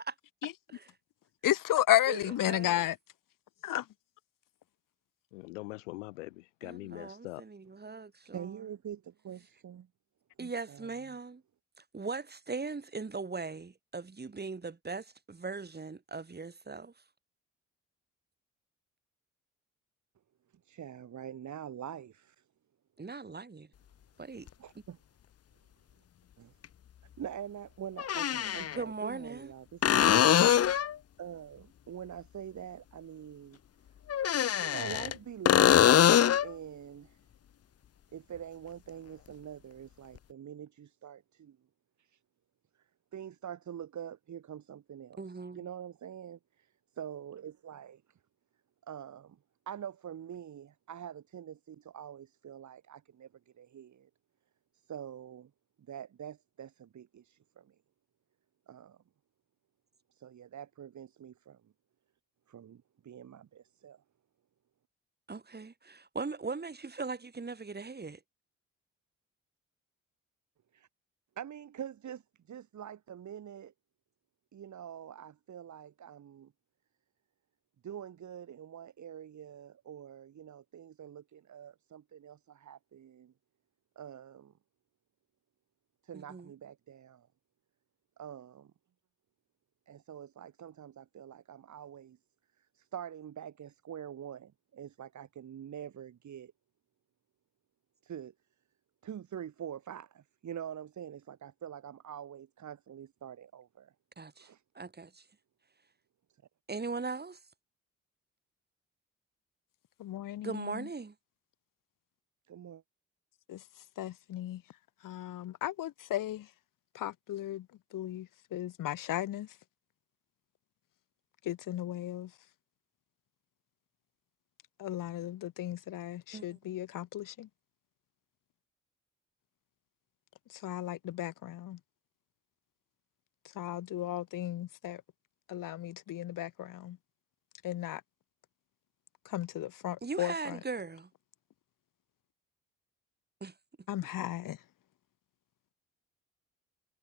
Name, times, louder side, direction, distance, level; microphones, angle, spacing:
voice 1, 1.4-3.0 3.6-3.8 110.0-110.8 113.5-113.6 114.0-114.6 115.0-116.4 116.9-117.6 117.9-119.5 121.4-122.3 124.8-127.5 130.6-131.8 133.6-135.0 135.5-137.0 137.6-138.0 139.3-140.6 143.9-144.6, left 13 dB, 65° left, 1.6 m, -33 dB
voice 2, 2.1-2.9 6.6-8.5 10.4-11.4 11.9-16.9 23.0-23.7 24.2-24.5 28.7-29.5 45.2-45.7 65.3-68.2 86.1-86.5 104.2-104.5 104.7-105.2 106.7-107.4 110.4-111.1 126.3-126.6 140.0-141.1 143.4-143.5, right 4 dB, 30° right, 2.9 m, -39 dB
voice 3, 5.3-7.4, left 23 dB, 90° left, 3.9 m, -43 dB
voice 4, 8.3-9.9 10.4-11.2 20.6-22.5 24.6-25.0 26.4-26.6 27.2-30.4 31.2-33.6 34.6-36.1 36.4-37.2 38.1-41.6 42.0-42.2 43.1-48.2 48.8-49.4 49.7-54.1 54.8-55.5 55.9-57.8 58.7-59.0 60.1-61.7 62.5-64.0 70.7-70.9 71.4-73.7 74.5-76.5 77.8-83.3 84.0-84.5 86.0-87.3 88.2-88.7 89.9-92.2 92.7-96.5 98.0-98.3 99.0-103.9 104.4-104.6 112.5-112.8, right 9 dB, 55° right, 2.1 m, -45 dB
sound 1, 24.5-24.6 26.6-26.7 28.0-28.8 29.8-31.0 34.1-35.1 35.5-36.5 40.2-40.3, left 10 dB, 45° left, 0.8 m, -23 dB
hypercardioid pair, 45°, 35 cm